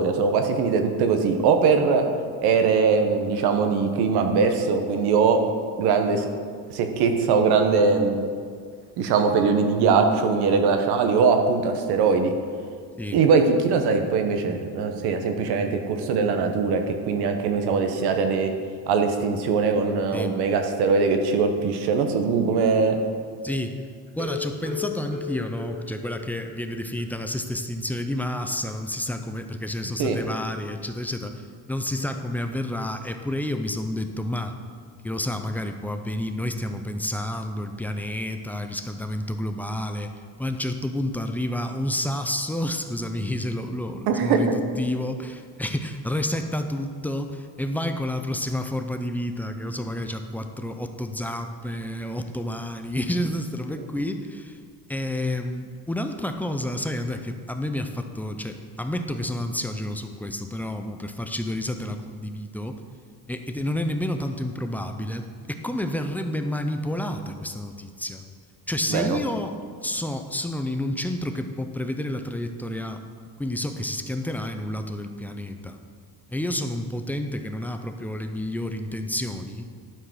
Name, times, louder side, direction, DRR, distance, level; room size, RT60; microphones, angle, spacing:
voice 1, 0.0-2.0 2.4-5.4 5.8-6.3 6.7-8.2 9.0-12.3 13.1-18.5 18.9-23.0 30.0-30.2 44.1-44.5 68.9-69.2, right 5 dB, 80° right, 6 dB, 1.2 m, -21 dB
voice 2, 23.4-23.8 24.2-31.4 31.7-34.5 35.0-40.1 40.4-54.6 54.9-62.8 63.3-68.2 68.7-73.0 73.4-75.8 76.3-79.7, left 1 dB, 5° left, 6 dB, 0.3 m, -30 dB
sound 1, 24.1-26.7 27.0-27.1 27.4-27.5 27.9-28.0, left 5 dB, 25° right, 2.2 m, -35 dB
11.5 x 4.8 x 6.3 m, 2.1 s
cardioid pair, 145°, 39 cm